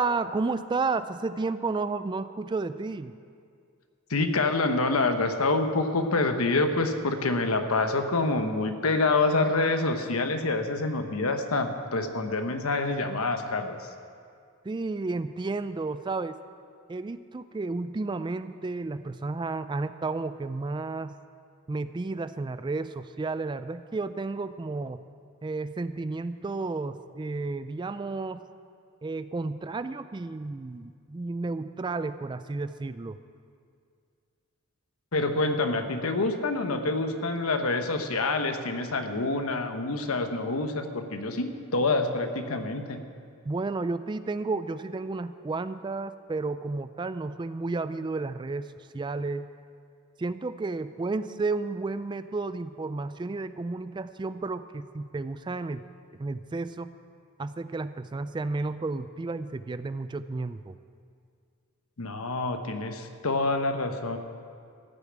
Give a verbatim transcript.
Ah, ¿cómo estás? Hace tiempo no, no escucho de ti. Sí, Carlos, no, la verdad estaba un poco perdido, pues porque me la paso como muy pegado a esas redes sociales y a veces se me olvida hasta responder mensajes y llamadas, Carlos. Sí, entiendo, ¿sabes? He visto que últimamente las personas han, han estado como que más metidas en las redes sociales. La verdad es que yo tengo como eh, sentimientos, eh, digamos, eh, contrarios y, y neutrales, por así decirlo. Pero cuéntame, ¿a ti te gustan o no te gustan las redes sociales? ¿Tienes alguna? ¿Usas, no usas? Porque yo sí, todas prácticamente. Bueno, yo sí tengo, yo sí tengo unas cuantas, pero como tal no soy muy habido de las redes sociales. Siento que pueden ser un buen método de información y de comunicación, pero que si se usan en, el- en exceso, hace que las personas sean menos productivas y se pierde mucho tiempo. No, tienes toda la razón.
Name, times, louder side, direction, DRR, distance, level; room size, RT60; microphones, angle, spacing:
voice 1, 0.0-3.1 14.6-16.4 16.9-21.1 21.7-25.0 25.4-28.4 29.0-33.2 43.5-49.5 50.2-55.8 56.2-56.9 57.4-60.8, right 3 dB, 20° right, 12 dB, 0.3 m, -32 dB
voice 2, 4.1-13.9 35.1-43.0 62.0-64.2, left 3 dB, 80° left, 7 dB, 1.1 m, -27 dB
15.0 x 6.8 x 8.7 m, 2.3 s
head